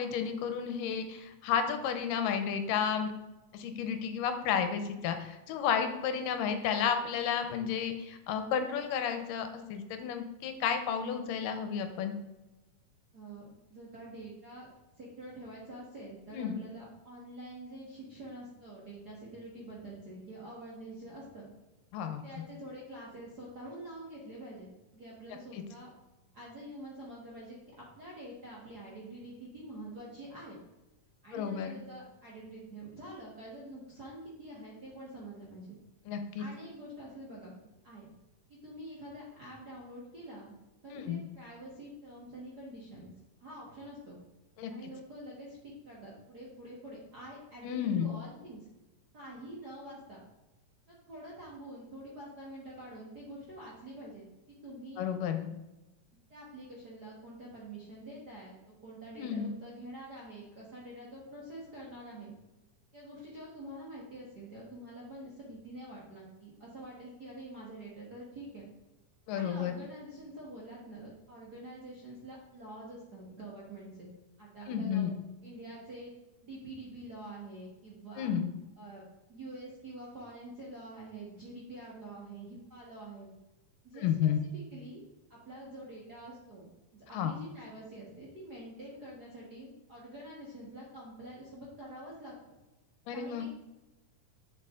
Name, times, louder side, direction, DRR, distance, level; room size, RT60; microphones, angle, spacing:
voice 1, 0.0-3.1 3.5-12.2 16.3-16.6 21.9-22.2 31.3-31.8 36.1-36.5 40.9-41.2 44.6-44.7 47.6-48.1 55.0-55.5 59.2-59.5 69.3-69.8 74.7-75.1 78.2-78.5 84.0-84.4 87.1-87.3 93.1-93.4, left 7 dB, 85° left, 7 dB, 2.3 m, -32 dB
voice 2, 13.1-14.7 15.0-21.5 22.2-25.9 26.3-30.6 31.2-35.8 36.4-37.6 37.8-38.1 38.5-40.5 40.8-43.1 43.4-44.2 44.7-48.7 49.1-50.2 50.9-54.3 54.6-55.1 56.3-62.3 62.9-68.7 69.3-74.1 74.4-75.1 75.4-76.1 76.4-78.3 78.8-79.0 79.3-83.3 83.8-85.0 85.3-92.5 93.1-93.4, right 1 dB, 45° right, -5 dB, 1.3 m, -46 dB
7.0 x 6.8 x 3.7 m, 1.0 s
omnidirectional pair, 3.9 m